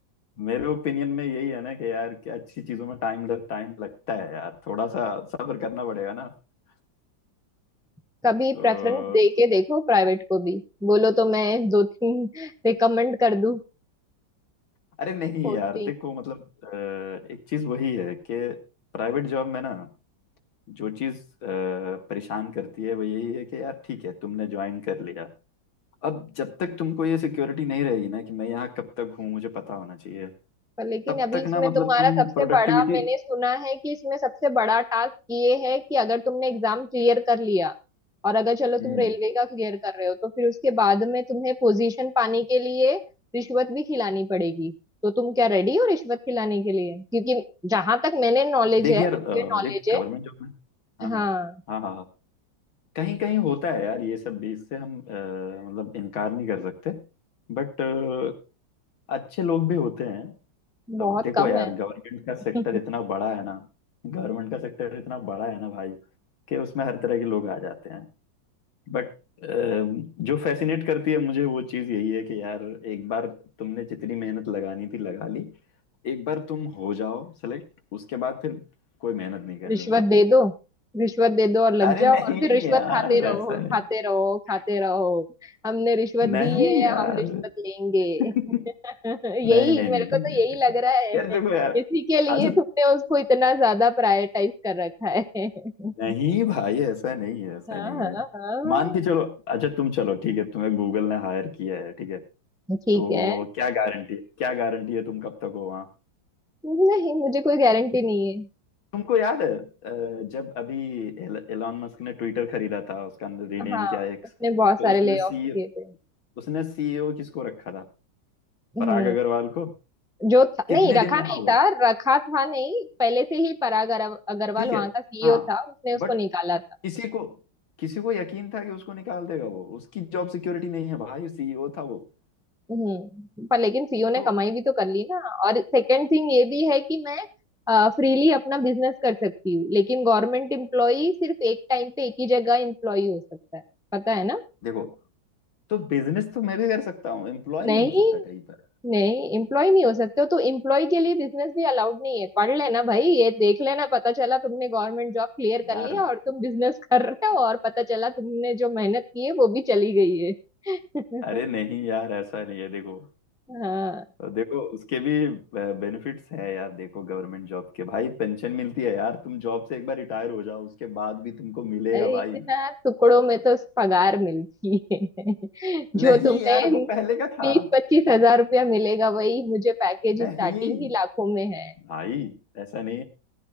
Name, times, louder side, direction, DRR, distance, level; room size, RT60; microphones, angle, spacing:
voice 1, 0.4-6.3 8.6-9.2 15.0-18.6 18.9-19.9 20.7-25.3 26.0-30.3 31.1-33.1 38.8-39.1 48.8-50.5 51.0-51.2 51.7-52.1 53.0-57.0 57.5-58.4 59.1-60.3 61.0-63.7 64.0-66.0 66.5-68.1 68.9-75.6 76.0-78.6 79.0-79.9 81.8-83.9 84.5-84.6 86.2-87.4 88.2-88.7 89.4-90.4 91.1-91.8 92.3-92.6 96.0-98.2 98.6-102.2 102.9-105.9 108.9-114.2 114.8-115.6 116.4-117.9 118.8-119.7 120.7-121.6 124.6-124.9 125.2-125.4 126.0-126.2 126.8-127.4 127.8-132.1 134.2-134.3 144.6-144.9 145.7-148.4 155.7-156.0 161.2-163.1 164.2-172.5 175.9-177.7 180.2-180.9 181.8-183.0, left 7 dB, 85° left, 8 dB, 2.8 m, -28 dB
voice 2, 8.2-13.6 15.4-15.9 30.8-37.7 38.2-43.0 43.3-44.7 45.0-49.1 49.3-50.0 51.0-51.5 60.9-61.7 62.5-62.6 79.6-80.5 80.9-87.2 87.6-88.3 89.0-91.4 91.7-95.9 97.7-98.9 102.7-103.4 106.6-108.5 113.6-114.0 114.4-115.7 118.7-119.1 120.2-126.6 132.7-137.3 137.7-143.2 143.5-143.6 143.9-144.4 147.6-148.2 148.8-160.3 160.6-161.4 163.5-164.0 171.9-176.9 177.4-181.7, left 2 dB, 5° right, 9 dB, 0.7 m, -23 dB
20.0 x 15.0 x 2.3 m, 0.30 s
omnidirectional pair, 2.1 m